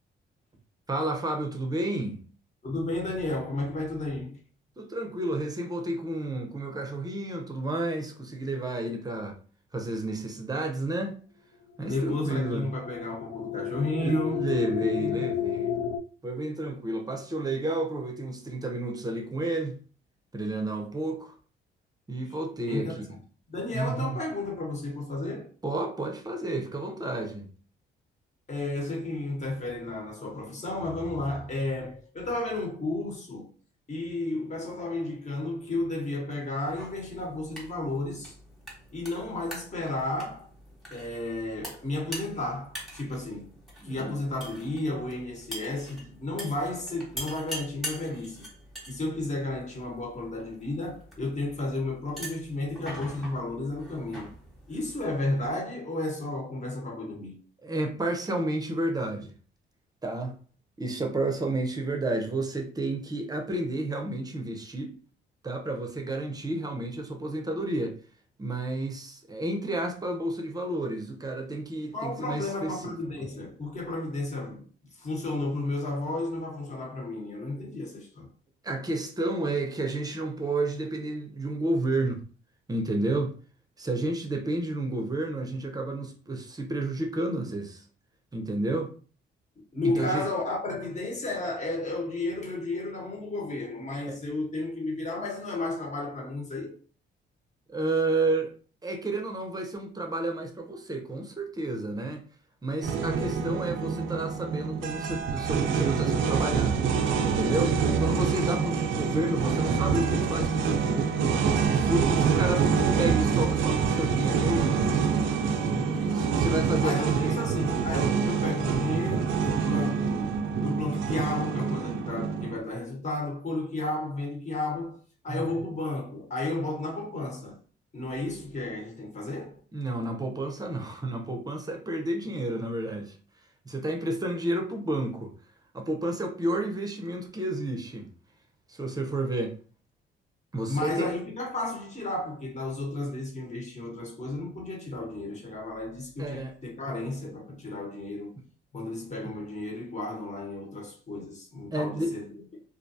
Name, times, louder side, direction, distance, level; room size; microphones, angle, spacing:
voice 1, 0.9-2.2 4.8-9.4 9.7-11.2 11.8-12.6 14.0-15.7 16.2-19.8 20.3-21.3 22.1-23.0 23.7-24.2 25.6-27.5 43.8-44.1 57.6-59.3 60.0-60.3 60.8-64.9 65.4-68.0 68.4-72.8 78.6-82.2 82.7-83.3 83.8-87.8 88.3-88.9 89.8-90.2 94.1-94.2 97.7-98.5 98.8-102.2 102.6-106.8 107.2-111.1 111.7-114.7 116.1-117.6 125.3-125.4 129.7-133.1 133.7-135.3 135.7-138.1 138.7-139.5 140.5-141.1 146.2-146.5 151.7-152.1, right 2 dB, 20° right, 0.6 m, -31 dB
voice 2, 2.6-4.4 11.8-15.2 22.7-23.0 23.5-25.5 28.5-33.5 33.9-38.3 38.9-40.5 40.9-43.5 43.8-48.5 48.9-54.3 54.7-57.4 71.9-74.7 74.9-78.3 89.7-96.7 115.7-120.3 120.6-127.6 127.9-129.6 140.7-148.3 148.7-152.6, left 2 dB, 35° left, 1.1 m, -33 dB
sound 1, 12.0-16.0, left 10 dB, 90° left, 0.4 m, -31 dB
sound 2, 36.6-55.5, equal, ahead, 1.1 m, -44 dB
sound 3, 102.8-122.6, right 6 dB, 75° right, 0.4 m, -26 dB
2.5 x 2.2 x 2.6 m
cardioid pair, 90°, 20 cm